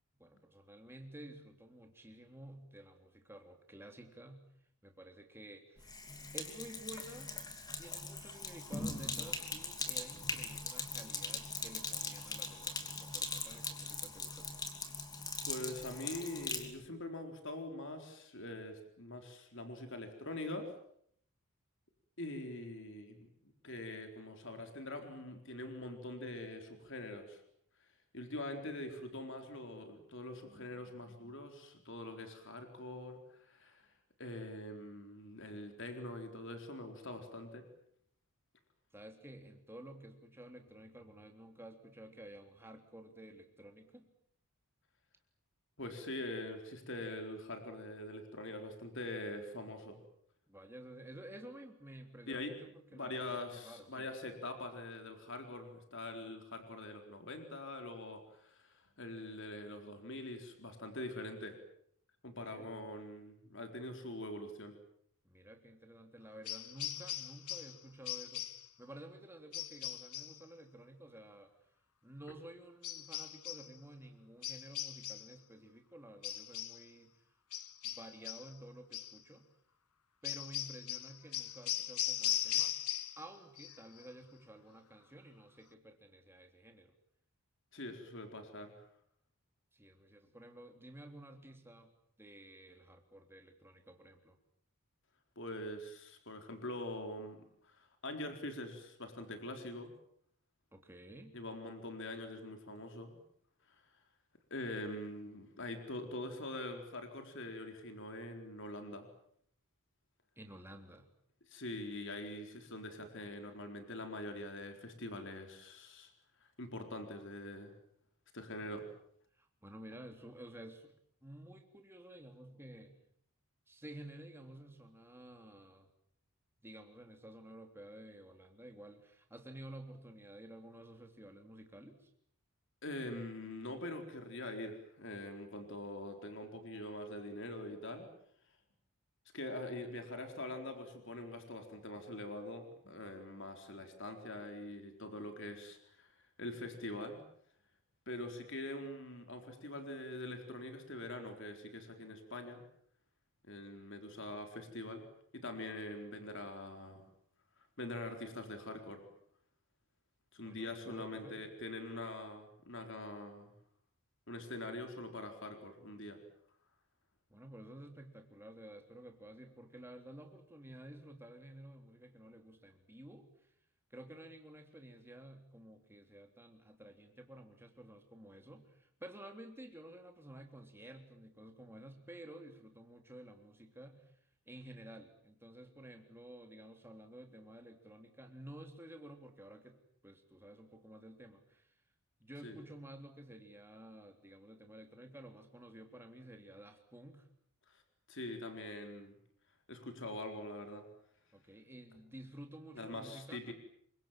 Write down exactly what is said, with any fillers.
Bueno, personalmente disfruto muchísimo de la música rock clásica. Me parece que es muy buena, tiene mucho significado las letras y era increíble la calidad que le ponían a las letras. Pero cuéntame qué música te gusta a ti. Pues a mí, yo siempre me ha gustado más, eh, más la música electrónica y que, como sabrás, tendrá un- tiene un montón de subgéneros. Y últimamente disfruto más lo- todos los subgéneros más duros, todo lo que es hardcore, eh, el techno y todo eso me gusta bastante. ¿Sabes que en todo lo que he escuchado de electrónica alguna vez nunca he escuchado que haya un hardcore de electrónica? Pues sí, eh, existe el hardcore de, de electrónica, es bastante famoso. Vaya, eso, eso, eso me, me Y impresiona mucho hay porque el nombre es muy varias, raro, ¿sí? varias etapas de- del hardcore. Está el hardcore de los noventa, luego el de los dos mil y es bastante diferente comparado Ve, con... Ha tenido su evolución. mira qué interesante, la verdad nunca, nunca había escuchado eso. Me parece muy interesante porque, digamos, a mí me gusta la electrónica, o sea, no soy un fanático de ritmo de ningún género musical en específico, la verdad yo soy muy variado en todo lo que escucho, pero me impresiona que nunca he escuchado como ese tema, aunque tal vez haya escuchado alguna canción y no sé qué pertenece a ese género. Sí, eso suele pasar. Sí, es muy cierto. Por ejemplo, dime algún artista del hardcore de electrónica, por ejemplo. Pues, por ejemplo, Anger Fist es bastante clásico. Ok. Lleva un montón de años, es muy famoso. Eh, hay to- todo eso del hardcore se originó en Holanda. En Holanda. Sí, ahí es donde se hace normalmente la mayoría de festivales importantes de este género. Bueno, mira, eso, o sea, es muy curioso, digamos, que se genere, digamos, en zona, digamos, en esta zona europea de Holanda. Igual, ¿has tenido la oportunidad de ir a alguno de esos festivales musicales? Eh, no, pero querría ir eh, en cuanto tenga un poquillo más de dinero y tal. Es que eh, viajar hasta Holanda pues supone un gasto bastante más elevado, eh, más la estancia y todo lo que es el festival. Pero sí que iré un- a un festival de, de electrónica este verano, que sí que es aquí en España, el Medusa Festival, y también vendrá, vendrán artistas de hardcore. Es un Bueno, día solamente, interesante. tienen una, una- un escenario solo para hardcore, un día. Bueno, por eso es espectacular, de verdad, espero que puedas ir, porque la verdad la oportunidad de disfrutar del género de música que no le gusta en vivo, creo que no hay ninguna experiencia como que sea tan atrayente para muchas personas como eso. Personalmente yo no soy una persona de conciertos ni cosas como esas, pero disfruto mucho de la música en general. Entonces, por ejemplo, digamos, hablando del tema de electrónica, no estoy seguro porque ahora que pues tú sabes un poco más del tema, yo escucho Sí. más lo que sería, digamos, el tema de electrónica, lo más conocido para mí sería Daft Punk. Sí, también he escuchado algo, la verdad. Ok, y disfruto mucho Las la más música. típicas.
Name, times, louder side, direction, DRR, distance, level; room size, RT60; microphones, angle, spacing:
voice 1, 0.2-4.5 4.8-6.1 6.3-7.4 7.8-14.6 38.9-44.1 50.5-54.1 62.4-62.8 65.2-68.5 68.8-71.5 72.0-77.1 77.8-79.5 80.2-82.8 83.2-86.9 89.7-91.9 92.2-94.4 100.7-101.4 110.4-111.1 119.3-121.0 121.2-123.0 123.7-125.9 126.6-132.1 160.4-161.4 167.3-173.5 173.9-184.2 184.5-191.7 192.2-197.3 201.3-203.5, right 1 dB, 10° right, 4 dB, 3.4 m, -53 dB
Sink (filling or washing), 5.8-16.7, left 3 dB, 15° left, 2.8 m, -41 dB
voice 2, 15.5-20.7 22.2-27.4 28.1-33.2 33.5-33.9 34.2-37.7 45.8-50.0 52.3-52.5 52.9-61.5 62.2-64.7 87.7-88.7 95.4-97.4 97.6-99.9 101.3-103.2 103.7-103.8 104.5-109.1 111.5-116.1 116.6-117.7 118.3-118.9 132.8-138.1 139.3-146.1 146.4-147.2 148.1-152.6 153.5-155.0 155.3-157.1 157.8-159.0 160.3-163.5 164.3-166.2 192.4-192.6 197.7-197.8 198.1-199.2 199.7-200.8 202.7-203.5, left 1 dB, 55° left, 5 dB, 4.2 m, -44 dB
sound 1, 66.4-67.8 68.0-68.7 69.5-70.4 72.8-73.7 74.4-75.3 76.2-76.8 77.5-78.5 78.9-79.2 80.2-83.3 83.6-84.0, left 12 dB, 85° left, 1.3 m, -39 dB
28.0 x 25.0 x 7.5 m, 0.67 s
head